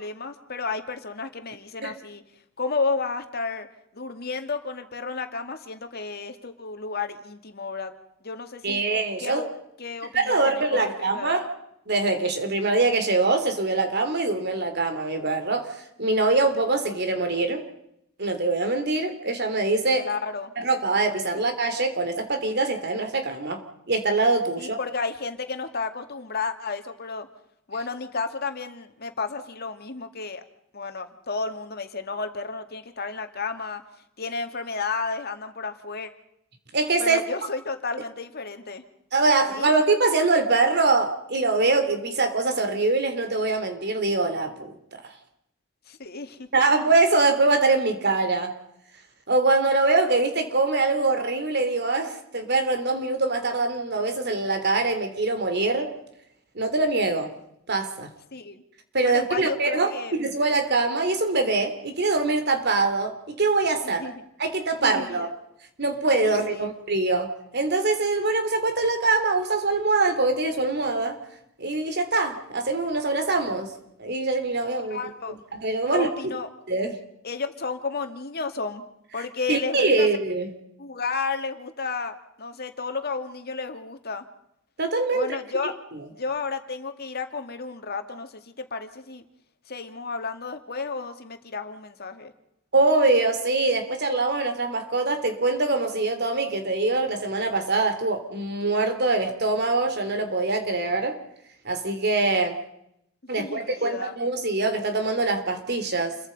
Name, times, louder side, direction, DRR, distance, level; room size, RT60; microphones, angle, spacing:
voice 1, 0.0-2.2 2.6-3.7 3.9-7.9 8.2-8.8 9.2-9.5 9.8-11.3 20.0-20.5 24.6-27.3 27.7-30.4 30.7-33.8 34.2-36.1 37.0-38.8 39.5-39.7 45.9-46.5 58.3-58.6 59.0-60.1 63.8-64.3 64.8-65.3 66.2-66.7 74.9-75.4 75.9-76.5 77.2-78.8 79.1-80.1 80.8-84.2 85.1-85.7 86.1-89.2 89.7-92.3 103.4-104.1, left 4 dB, 50° left, 7 dB, 2.1 m, -32 dB
voice 2, 8.6-9.4 10.1-11.5 11.9-17.6 18.2-20.1 20.6-24.8 36.7-37.2 39.1-44.7 46.5-48.5 49.3-55.9 56.6-57.3 57.7-58.1 58.9-64.1 64.4-65.3 65.8-71.2 71.6-73.7 74.0-75.0 75.5-76.1 76.7-77.0 79.5-80.5 84.8-85.4 92.7-101.2 101.7-102.6 103.3-106.2, right 3 dB, 55° right, 7 dB, 3.4 m, -23 dB
28.5 x 23.0 x 5.4 m, 0.77 s
head